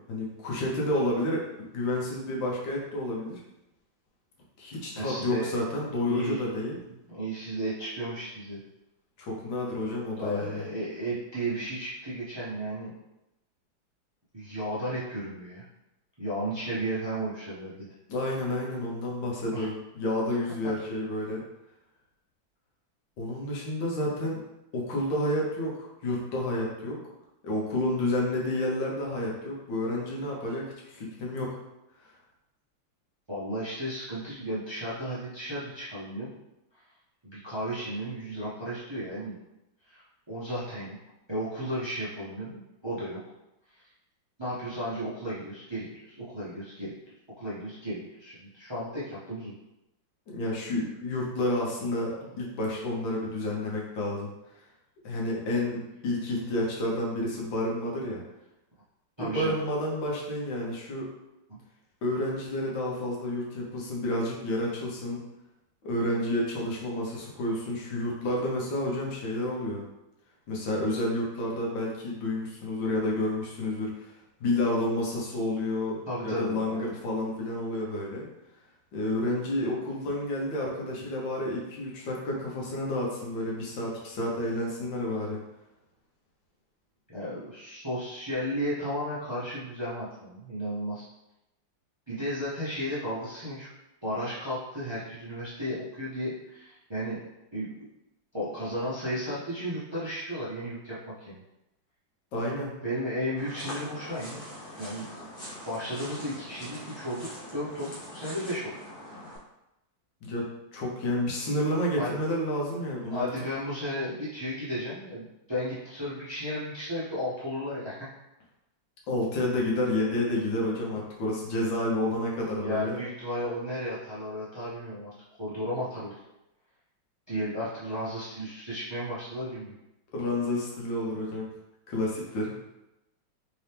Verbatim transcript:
Hani kuş eti de olabilir, güvensiz bir başka et de olabilir. Hiç Ya tat yok size zaten, doyurucu da iyi, değil. iyi size et çıkıyormuş size. Çok nadir hocam o da Daha yani. e- et diye bir şey çıktı geçen yani yağdan et görünmüyor ya. Yağın içine bir yere falan koymuşlar belki de. Aynen aynen ondan bahsediyorum. Yağda yüzüyor her şey böyle. Onun dışında zaten okulda hayat yok, yurtta hayat yok. E, okulun düzenlediği yerlerde hayat yok. Bu öğrenci ne yapacak hiçbir fikrim yok. Vallahi işte sıkıntı ya dışarıda hadi dışarıda çıkalım diyorum. Bir kahve içelim diyorum yüz lira para istiyor yani. O zaten yok. E okulda bir şey yapalım diyorum. O da yok. Ne yapıyoruz anca okula gidiyoruz geri gidiyoruz. Okula gidiyoruz geri gidiyoruz. Okula gidiyoruz geri gidiyoruz şimdi. Şu an tek yaptığımız o. Ya şu yurtları aslında ilk başta onları bir düzenlemek lazım. Yani en ilk ihtiyaçlardan birisi barınmadır ya. Bir Tabii canım. barınmadan başlayın yani şu öğrencilere daha fazla yurt yapılsın, birazcık yer açılsın. Öğrenciye çalışma masası koyulsun. Şu yurtlarda mesela hocam şeyler oluyor. Mesela özel yurtlarda belki duymuşsunuzdur ya da görmüşsünüzdür. Bilardo masası oluyor Tabii ya da tabii. langırt falan filan oluyor böyle. E, öğrenci okuldan geldi arkadaşıyla bari iki üç dakika kafasını dağıtsın böyle bir saat iki saat eğlensinler bari. Ya, sosyalliğe tamamen karşı bir düzen var şu an. İnanılmaz. Bir de zaten şeyde kavgasıymış. Baraj kalktı. Herkes üniversiteye okuyor diye. Yani e, o kazanan sayısı arttığı için yurtları şişiriyorlar. Yeni yurt yapmak yerine. Aynen. Benim en büyük sinirim bu şu an ya. Yani başladığımızda iki kişiydik. Üç olduk. Dört olduk. Bu sene de beş olduk. Ya çok yani bir sınırlama Hadi, getirmeler lazım yani bunu hadi artık. ben bu sene bitiyor gideceğim. E, Ben gittim sonra bir kişinin yanına bir kişi daha gitti. Altı olurlar ya. Altıya da gider, yediye de gider hocam artık orası cezaevi olana kadar Ya böyle. büyük ihtimalle onu nereye atarlar? Ben tabi bilmiyorum artık. Koridora mı atarlar? Diğer artık ranzası üst üste çıkmaya mı başladılar bilmiyorum. Ranza stili olur hocam. Klasiktir.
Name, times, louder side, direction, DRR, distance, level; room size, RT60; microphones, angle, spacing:
voice 1, 0.1-1.5 1.7-3.4 4.6-6.8 9.2-10.6 18.1-21.4 23.2-24.4 24.7-27.0 27.4-31.6 32.0-32.1 50.3-54.3 55.0-58.2 59.2-61.1 62.0-65.2 65.8-69.8 70.5-74.1 74.4-78.3 78.9-85.4 102.3-102.8 110.2-113.3 119.1-123.0 130.1-131.5 131.9-132.6, left 1 dB, 75° left, -3 dB, 1.7 m, -30 dB
voice 2, 4.9-5.7 6.1-6.5 7.1-8.6 10.2-12.9 14.3-15.6 16.2-17.8 19.5-19.7 33.3-36.3 37.2-39.3 39.9-41.0 41.3-43.2 43.7-43.8 44.4-46.9 47.4-49.5 52.2-52.3 59.2-59.5 61.5-61.6 76.1-76.9 83.8-83.9 87.1-91.0 92.1-93.7 94.0-97.2 97.5-97.8 98.3-101.4 102.8-104.5 104.8-105.2 105.6-108.7 112.0-112.1 113.1-118.1 120.8-121.0 122.4-125.1 125.4-126.1 127.3-129.7, equal, 40° right, -10 dB, 0.4 m, -34 dB
sound 1, 103.4-109.4, left 1 dB, 60° left, 1.7 m, -43 dB
3.9 x 2.9 x 3.4 m, 0.92 s
omnidirectional pair, 2.1 m